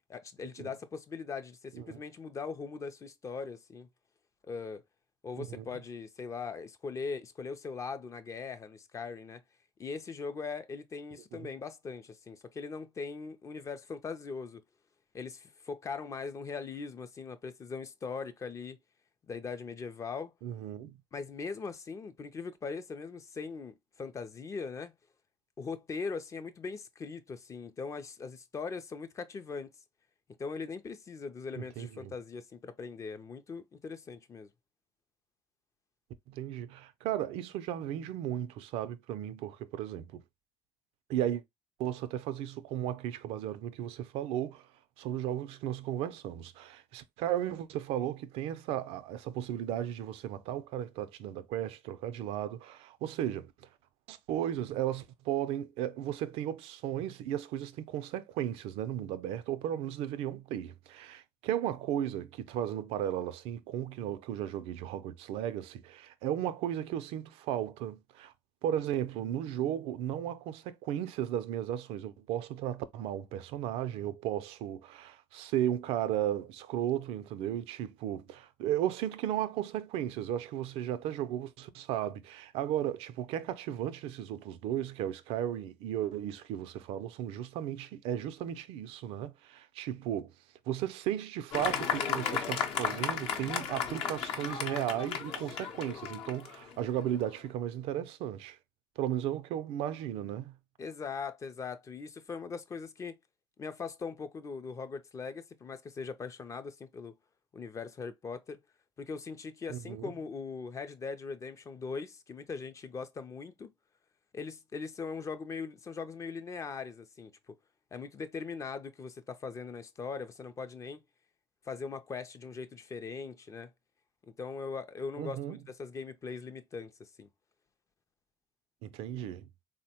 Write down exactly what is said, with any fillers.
Ele te dá essa possibilidade de você simplesmente mudar o rumo da sua história, assim. Ah, ou você Uhum. pode, sei lá, escolher, escolher o seu lado na guerra, no Skyrim, né? E esse jogo é, ele tem isso Uhum. também bastante, assim. Só que ele não tem um universo fantasioso. Eles focaram mais num realismo, assim, numa precisão histórica ali da Idade Medieval. Uhum. Mas mesmo assim, por incrível que pareça, mesmo sem fantasia, né? O roteiro, assim, é muito bem escrito, assim. Então as, as histórias são muito cativantes. Então ele nem precisa dos elementos de Entendi. fantasia, assim, para aprender. É muito interessante mesmo. Entendi. Cara, isso já vende muito, sabe, pra mim, porque, por exemplo, e aí posso até fazer isso como uma crítica baseada no que você falou sobre os jogos que nós conversamos. Skyrim, você falou que tem essa, a- essa possibilidade de você matar o cara que tá te dando a quest, trocar de lado. Ou seja, as coisas, elas podem. É, você tem opções e as coisas têm consequências, né, no mundo aberto, ou pelo menos deveriam ter. Que é uma coisa que, fazendo um paralelo assim com o que eu, que eu já joguei de Hogwarts Legacy, é uma coisa que eu sinto falta. Por exemplo, no jogo não há consequências das minhas ações. Eu posso tratar mal um personagem, eu posso ser um cara escroto, entendeu? E tipo, eu sinto que não há consequências. Eu acho que você já até jogou, você sabe. Agora, tipo, o que é cativante nesses outros dois, que é o Skyrim e o- isso que você falou, são justamente, é justamente isso, né? Tipo, você sente de fato que o que você está fazendo tem aplicações reais e consequências. Então, a jogabilidade fica mais interessante. Pelo menos é o que eu imagino, né? Exato, exato. E isso foi uma das coisas que me afastou um pouco do, do Hogwarts Legacy, por mais que eu seja apaixonado, assim, pelo universo Harry Potter, porque eu senti que, assim como Uhum, o Red Dead Redemption dois, que muita gente gosta muito, eles, eles são um jogo meio, são jogos meio lineares, assim, tipo, é muito determinado o que você tá fazendo na história, você não pode nem fazer uma quest de um jeito diferente, né? Então eu, eu não gosto muito uhum, dessas gameplays limitantes, assim. entendi.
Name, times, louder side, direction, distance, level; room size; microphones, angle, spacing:
voice 1, 0.1-3.9 4.5-4.8 5.2-9.4 9.8-14.6 15.1-18.8 19.3-20.3 21.1-24.9 25.6-29.7 30.4-34.5 100.8-103.2 103.6-107.1 107.5-108.6 109.0-113.7 114.3-117.3 117.9-121.0 121.7-123.7 124.4-127.3, left 5 dB, 30° left, 0.4 m, -40 dB
voice 2, 20.4-21.0 31.6-32.1 36.3-40.2 41.1-41.4 41.8-44.7 45.0-53.7 54.1-68.3 68.6-90.3 90.7-98.6 99.0-100.6 109.7-110.1 125.2-125.6 128.8-129.5, right 11 dB, 75° right, 0.4 m, -35 dB
Fireworks, 91.5-97.2, left 7 dB, 65° left, 0.7 m, -34 dB
3.4 x 2.1 x 2.8 m
supercardioid pair, 95°, 10 cm